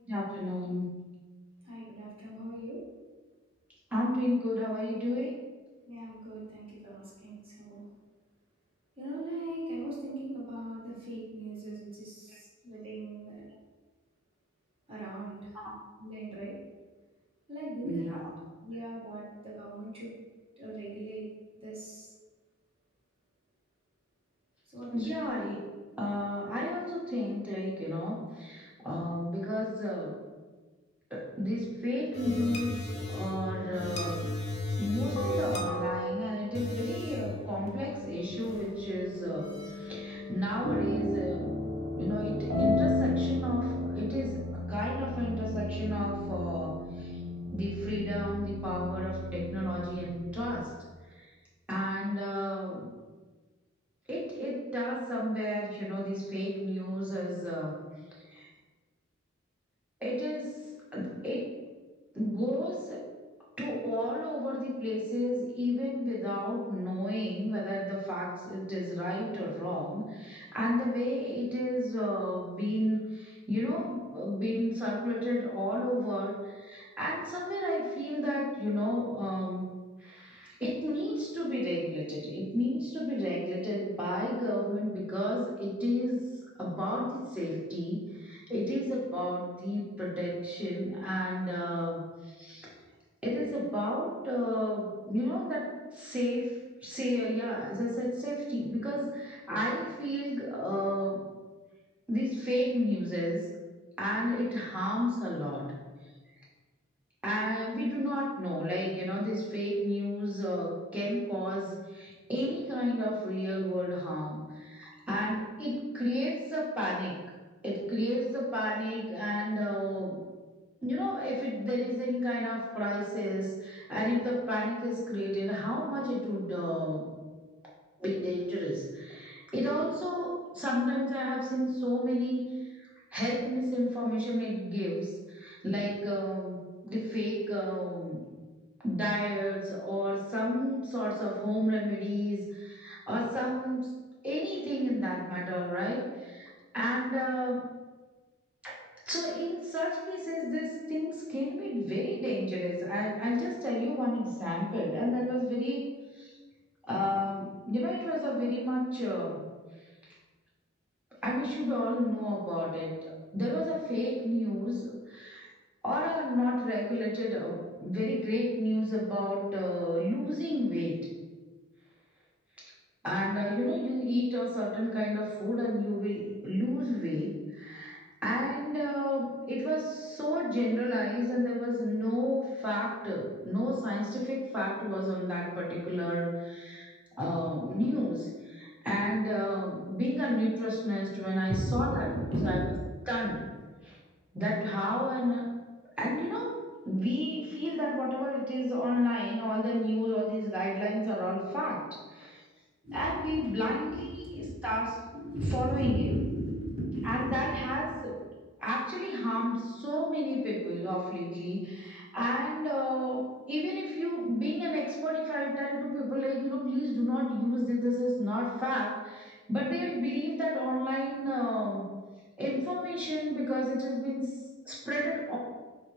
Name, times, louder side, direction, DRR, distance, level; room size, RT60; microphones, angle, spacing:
voice 1, 0.0-0.9 3.9-5.3 17.8-18.3 24.9-25.6 26.0-30.1 31.1-34.3 34.8-39.5 39.7-41.5 41.9-46.7 47.0-47.2 47.5-50.7 51.1-51.3 51.7-52.9 54.1-57.7 58.3-58.5 60.0-60.5 60.9-61.5 62.1-63.0 63.6-79.6 80.0-86.2 86.6-92.0 92.3-92.7 93.2-101.2 102.1-103.4 104.0-105.6 107.2-117.2 117.6-120.2 120.8-127.1 128.0-136.6 136.9-138.2 138.8-143.9 144.2-147.6 148.6-148.7 149.1-155.8 156.1-156.3 156.8-159.4 161.2-165.5 165.8-171.0 173.0-192.7 193.1-193.5 193.8-194.0 194.3-195.4 196.0-196.5 196.8-201.8 202.1-202.4 202.9-205.0 205.4-206.1 207.0-208.1 208.6-221.8 222.4-224.3 224.6-225.4, equal, 5° right, -7 dB, 1.1 m, -32 dB
voice 2, 1.6-2.8 5.9-7.8 9.0-13.4 14.9-15.7 16.0-16.5 17.5-18.0 18.6-20.1 20.6-21.2 21.6-22.1 24.7-25.0 191.5-192.7 202.8-203.5 203.9-204.7 205.1-207.6, right 1 dB, 30° right, -8 dB, 1.4 m, -37 dB
sound 1, 32.1-40.8, left 1 dB, 30° left, 0.6 m, -36 dB
sound 2, 40.6-50.6, left 1 dB, 80° right, 0.9 m, -33 dB
5.2 x 2.7 x 3.1 m, 1.3 s
head